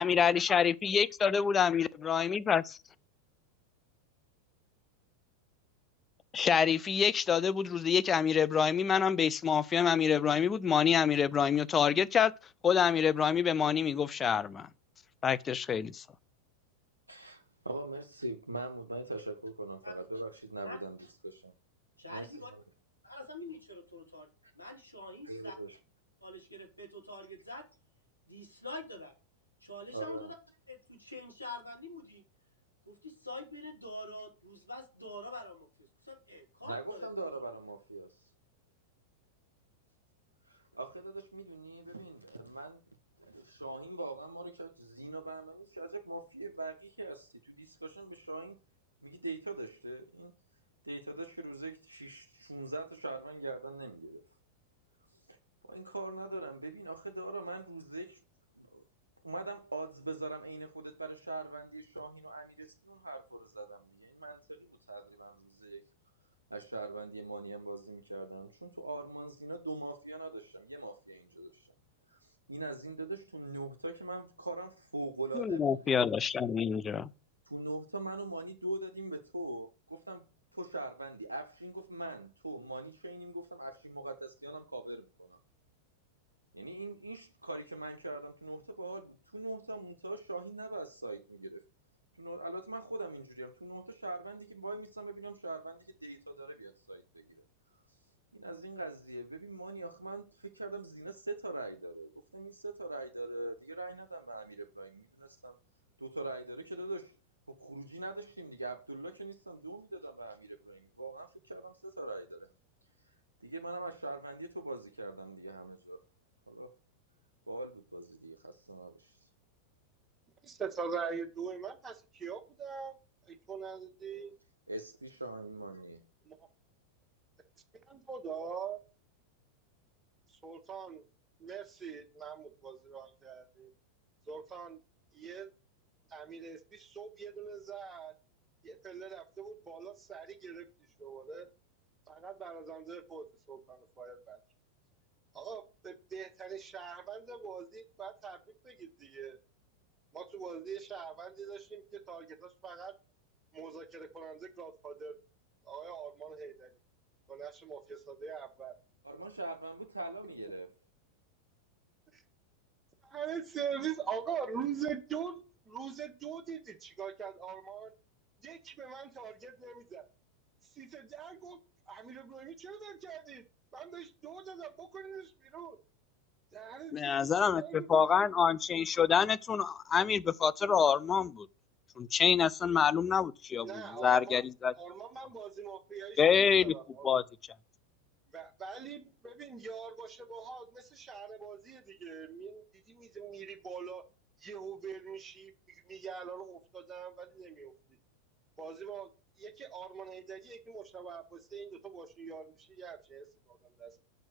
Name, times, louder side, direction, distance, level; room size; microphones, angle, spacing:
voice 1, 0.0-2.6 6.3-12.3 12.6-14.7 15.2-16.0 75.3-77.1 176.9-181.5 182.0-184.7 186.2-186.7 187.0-187.2, left 7 dB, 20° left, 0.4 m, -27 dB
voice 2, 17.1-21.5 22.1-22.4 24.4-24.5 25.2-25.8 29.9-30.3 36.6-38.3 40.5-42.8 43.2-48.6 49.0-50.3 50.8-54.2 55.1-55.4 55.6-58.2 58.6-58.8 59.2-65.8 66.5-71.7 72.1-75.8 77.5-80.2 80.5-85.4 86.5-91.6 92.2-97.4 98.3-105.6 106.0-107.1 107.5-112.5 113.4-116.0 116.5-116.8 117.5-119.3 124.7-126.0 159.0-160.8, right 2 dB, 85° right, 0.5 m, -42 dB
voice 3, 22.0-22.5 23.0-24.3 24.5-25.5 26.2-27.6 28.3-29.1 29.6-30.3 30.7-32.2 32.9-35.7 36.0-37.1, left 1 dB, 90° left, 1.7 m, -45 dB
voice 4, 120.4-123.0 123.3-124.3 126.3-126.4 127.9-128.8 130.3-131.0 131.4-133.7 134.3-134.8 135.1-135.5 136.1-138.1 138.6-140.7 141.0-141.5 142.1-144.4 145.3-148.4 148.6-149.4 150.1-152.9 153.5-155.1 155.6-156.7 157.3-158.7 162.1-162.2 163.0-167.9 168.4-170.1 170.7-171.6 171.9-173.4 173.7-175.8 176.5-178.3 183.6-184.5 184.8-186.2 186.6-187.1 188.3-194.0 194.4-197.7 198.6-199.1 199.4-204.0, right 6 dB, 20° right, 1.1 m, -43 dB
6.4 x 4.4 x 6.3 m
figure-of-eight pair, 90°, 0 cm